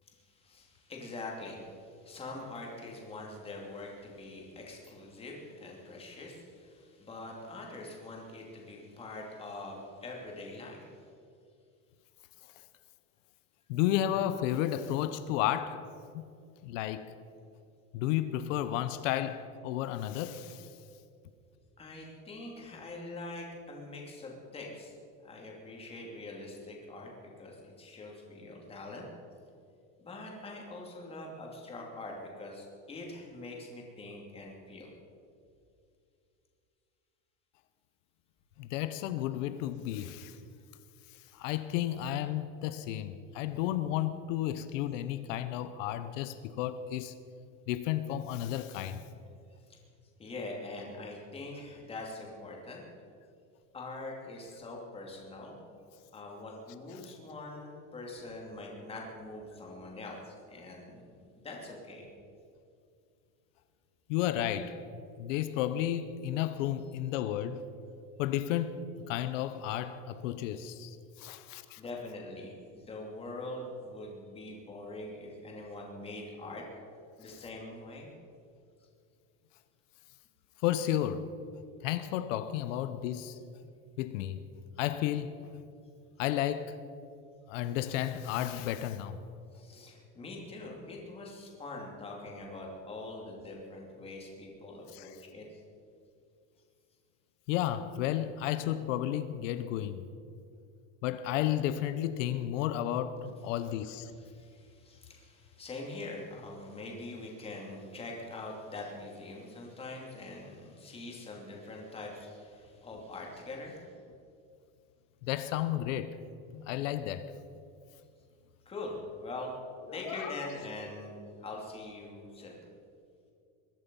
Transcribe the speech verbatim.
Exactly. Some artists want their work to be exclusive and precious, but others want it to be part of everyday life. Do you have a favorite approach to art? Like, do you prefer one style over another? I think I like a mix of things. I appreciate realistic art because it shows real talent, but I also love abstract art because it makes me think and feel. That's a good way to be. I think I am the same. I don't want to exclude any kind of art just because it's different from another kind. Yeah, and I think that's important. Art is so personal. Uh, what moves one person might not move someone else, and that's okay. You are right. There is probably enough room in the world for different kind of art approaches. Definitely, the world would be boring if anyone made art the same way. For sure. Thanks for talking about this with me. I feel I like understand art better now. Me too. It was fun talking about all the different ways people approach it. Yeah, well, I should probably get going. But I'll definitely think more about all this. Same here. Um, maybe we can check out that museum sometimes and see some different types of art together. That sounds great. I like that. Cool. Well, take care then, and I'll see you soon.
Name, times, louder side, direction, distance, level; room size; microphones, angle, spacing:
voice 1, 0.0-11.0 21.8-24.9 25.2-29.1 30.0-34.9 49.7-49.8 50.2-52.8 53.7-55.6 56.1-62.1 66.8-66.9 71.8-76.6 77.2-78.1 84.8-84.9 89.5-95.6 103.4-103.8 104.1-113.9 118.6-119.5 119.9-122.6, left 2 dB, 15° left, 2.7 m, -44 dB
voice 2, 13.7-15.9 16.1-16.2 16.6-17.1 17.9-20.8 38.6-40.4 41.1-47.2 47.7-49.0 64.1-67.6 68.2-71.8 80.6-81.3 81.8-83.4 84.0-84.5 84.8-85.4 86.2-86.8 87.5-89.2 94.9-95.2 97.5-100.0 101.0-104.1 115.2-116.2 116.5-117.3 119.9-120.5, left 12 dB, 90° left, 0.9 m, -32 dB
21.5 x 11.5 x 5.4 m
cardioid pair, 175°, 37 cm